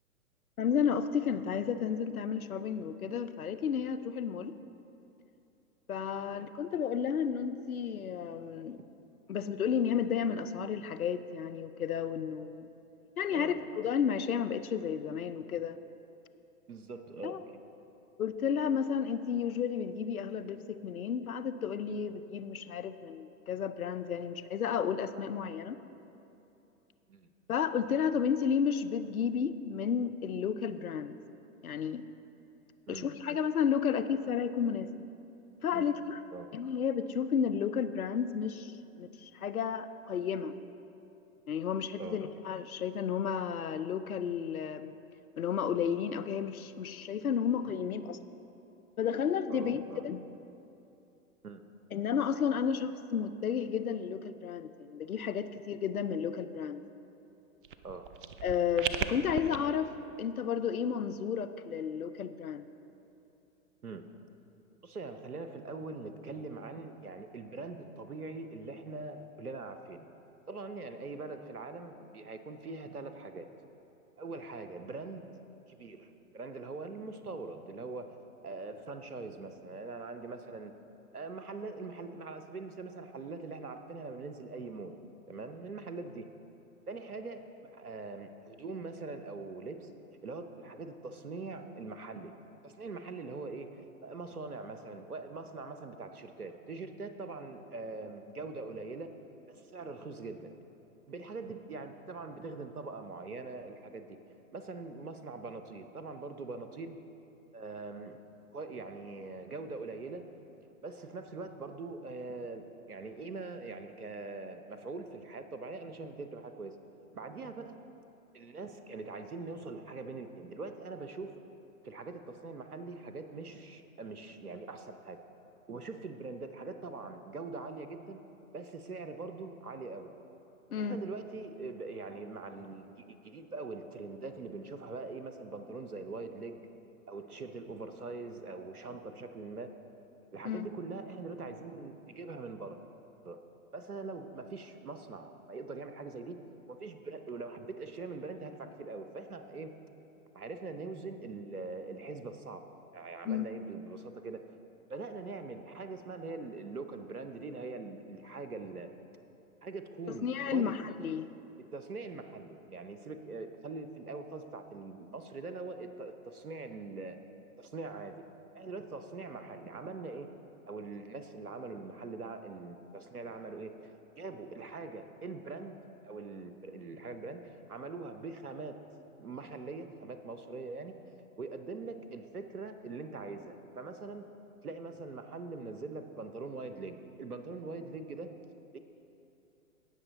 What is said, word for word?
حمزة، أنا أختي كانت عايزة تنزل تعمل شوبينج وكده، فقالت لي إن هي هتروح المول. فكنت بقول لها إن أنتي آم، بس بتقولي إن هي متضايقة من أسعار الحاجات يعني وكده، وإنه يعني عارف الأوضاع المعيشية ما بقتش زي زمان وكده. بالظبط اه. قلت لها مثلا أنتي يوجوالي بتجيبي أغلب لبسك منين؟ فقعدت تقول لي بتجيب مش عارف من كذا براند، يعني مش عايزة أقول أسماء معينة. مم. فقلت لها طب أنتي ليه مش بتجيبي من اللوكال براندز يعني؟ شوفي حاجة مثلا لوكال، أكيد سعرها يكون مناسب. فقالت لي بالظبط اه. إن هي بتشوف إن اللوكال براندز مش مش حاجة قيمة. يعني هو مش حتة إن اه هي شايفة إن هما لوكال، إن هما قليلين أو كده، هي مش مش شايفة إن هما قيمين أصلا. فدخلنا في اه ديبيت كده، فاهم. مم. إن أنا أصلا أنا شخص متجه جدا لللوكال براندز، يعني بجيب حاجات كتير جدا من اللوكال براندز. اه أه فكنت عايزة أعرف أنت برضو إيه منظورك لللوكال براند؟ مم. بص يعني خلينا في الاول نتكلم عن يعني البراند الطبيعي اللي احنا كلنا عارفينه. طبعا يعني اي بلد في العالم بي- هيكون فيها ثلاث حاجات. اول حاجه براند كبير، براند اللي هو المستورد، اللي هو آه، فرانشايز مثلا. يعني انا عندي مثلا آه، محلات، المحل على سبيل المثال مثلا الحلات اللي احنا عارفينها لما ننزل اي مول، تمام، من المحلات دي. تاني حاجه آم، هدوم مثلا او لبس، اللي هو الحاجات التصنيع المحلي. التصنيع المحلي اللي هو ايه؟ مصانع مثلا، مصنع مثلا بتاع تيشيرتات، تيشيرتات طبعا آم، جوده قليله بس سعر رخيص جدا. بالحاجات دي يعني طبعا بتخدم طبقه معينه الحاجات دي. مثلا مصنع بناطيل، طبعا برضو بناطيل آم، كوي- يعني جوده قليله بس في نفس الوقت برضو آه، يعني قيمه، يعني كمفعول في الحياه الطبيعيه انا شايف ان دي بتبقى حاجه كويسه. بعديها بقى الناس كانت عايزين نوصل لحاجه بين الاثنين. دلوقتي انا بشوف في الحاجات التصنيع المحلي حاجات مش مش يعني احسن حاجه، وبشوف في البراندات حاجات طبعا جوده عاليه جدا بس سعر برضو عالي قوي. احنا امم. دلوقتي آه، بقى يعني مع الج- الجديد بقى والترندات اللي بنشوفها بقى ايه، مثلا بنطلون زي الوايد ليج او التيشيرت الاوفر سايز او شنطه بشكل ما. الحاجات دي امم. كلها احنا دلوقتي عايزين نجيبها من بره. بس انا لو ما فيش مصنع يقدر يعمل حاجه زي دي وما فيش براند، ولو حبيت اشتريها من براند هدفع كتير قوي، فاحنا ايه، عرفنا نوزن ال- الحسبه الصعبه. يعني عملنا ايه ببساطه كده؟ بدانا نعمل حاجه اسمها اللي هي اللوكال براند دي، اللي هي الحاجه حاجه تكون التصنيع كواليتي. المحلي. التصنيع المحلي يعني سيبك آه، خلي في الاول خالص بتاعت المصري ده اللي هو الت- التصنيع ال- التصنيع عادي. احنا دلوقتي تصنيع محلي عملنا ايه؟ او الناس اللي عملوا المحل ده التصنيع ده عملوا ايه؟ جابوا الحاجه البراند او ال- الحاجه البراند، عملوها بخامات محليه، خامات مصريه يعني، ويقدم لك الفكره اللي انت عايزها. فمثلا تلاقي مثلا محل منزل لك بنطلون وايد ليج. البنطلون الوايد ليج ده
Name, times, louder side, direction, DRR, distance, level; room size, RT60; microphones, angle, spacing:
voice 1, 0.6-4.5 5.9-8.8 9.3-12.7 13.2-15.8 17.2-17.4 18.2-25.8 27.5-31.2 31.6-32.0 32.9-34.9 35.6-36.2 36.5-40.6 41.5-44.9 45.4-48.2 49.0-50.2 51.9-56.8 58.4-62.7 130.7-131.0 140.4-140.7 153.3-153.5 160.2-161.3, left 7 dB, 75° left, 11 dB, 0.6 m, -32 dB
voice 2, 13.3-13.7 16.7-17.4 27.1-27.3 32.9-33.1 35.7-35.9 36.3-36.5 42.0-42.2 49.5-50.0 51.4-51.6 57.8-58.1 63.8-64.0 64.8-70.1 70.5-73.5 74.2-75.3 75.7-78.2 78.4-80.7 81.1-85.0 85.3-86.3 86.9-89.9 90.2-92.3 92.6-99.1 99.5-100.5 101.1-104.2 104.5-107.0 107.5-108.2 108.5-110.3 110.8-116.8 117.1-117.8 118.3-121.3 121.8-125.2 125.7-128.2 128.5-130.1 130.8-136.6 137.1-139.7 140.3-142.8 143.2-143.4 143.7-146.4 146.7-149.7 150.3-154.4 154.9-158.9 159.6-160.9 161.6-167.2 167.6-168.2 168.5-170.3 170.7-175.8 176.0-178.8 179.2-184.3 184.6-188.3 188.7-188.8, right 3 dB, 85° right, 8 dB, 0.8 m, -42 dB
sound 1, 57.6-59.6, right 8 dB, 40° right, 0.4 m, -36 dB
17.5 x 6.5 x 3.9 m, 2.8 s
figure-of-eight pair, 105°, 43 cm